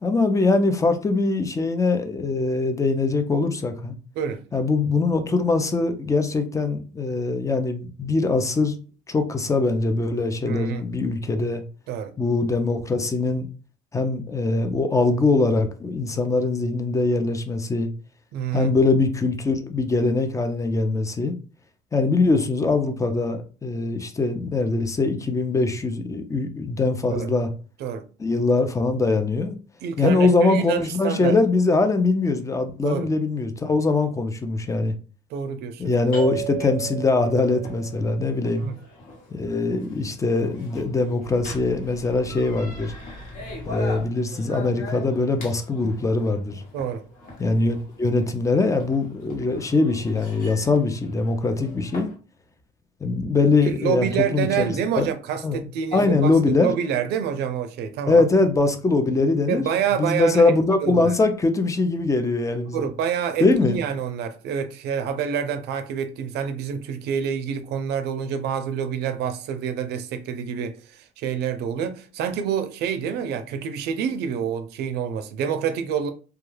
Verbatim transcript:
Ama bir yani farklı bir şeyine e, değinecek olursak, Buyurun. ha, bu bunun oturması gerçekten e, yani bir asır çok kısa bence böyle Hı hı. şeylerin bir ülkede Doğru. bu demokrasinin hem e, o algı olarak insanların zihninde yerleşmesi Hı hı. hem böyle bir kültür, bir gelenek haline gelmesi. Yani biliyorsunuz Avrupa'da e, işte neredeyse iki bin beş yüzden Doğru. fazla Doğru. yıllar falan dayanıyor. İlk Yani o zaman örnekleri konuşulan Yunanistan'da. şeyler bizi halen bilmiyoruz. Adlarını Doğru. bile bilmiyoruz. Ta o zaman konuşulmuş yani. Doğru diyorsun. Yani o işte temsilde adalet mesela ne bileyim Hı. e, işte de- demokrasi mesela şey vardır. E, bilirsiniz Amerika'da böyle baskı grupları vardır. Doğru. Yani yö- yönetimlere yani bu re- şey bir şey yani yasal bir şey, demokratik bir şey. Belli yani Lobiler toplum denen değil mi içerisinde hocam? evet, Kastettiğiniz o aynen baskı lobiler. lobiler değil mi hocam o şey? Tamam. Evet evet baskı lobileri Ve denir. baya Biz baya da mesela burada etkili onlar. kullansak kötü bir şey gibi geliyor yani bize. Doğru. Bayağı Değil etkin mi? yani onlar. Evet, şey, haberlerden takip ettiğimiz hani bizim Türkiye ile ilgili konularda olunca bazı lobiler bastırdı ya da destekledi gibi şeyler de oluyor. Sanki bu şey değil mi? Yani kötü bir şey değil gibi o şeyin olması. Demokratik yol.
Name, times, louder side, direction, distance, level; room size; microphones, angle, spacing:
voice 1, 0.0-3.9 4.5-8.7 9.1-11.6 12.2-13.5 13.9-17.9 18.5-21.3 21.9-27.5 28.2-29.5 30.0-34.9 35.8-38.7 39.3-42.9 43.7-46.6 47.4-52.1 53.0-55.1 55.4-55.6 55.9-56.7 58.1-59.6 60.0-62.9 63.4-63.8, left 3 dB, 20° left, 0.4 m, -22 dB
voice 2, 10.5-10.8 11.9-12.1 18.3-18.7 27.1-27.3 27.8-28.0 29.8-31.4 32.8-33.1 35.3-35.9 38.6-38.8 46.7-47.0 53.6-58.2 59.5-60.6 60.8-61.2 62.7-76.1, right 8 dB, 75° right, 0.5 m, -27 dB
sound 1, 36.1-52.1, right 2 dB, 55° left, 1.1 m, -38 dB
2.3 x 2.2 x 3.1 m
cardioid pair, 110°, 17 cm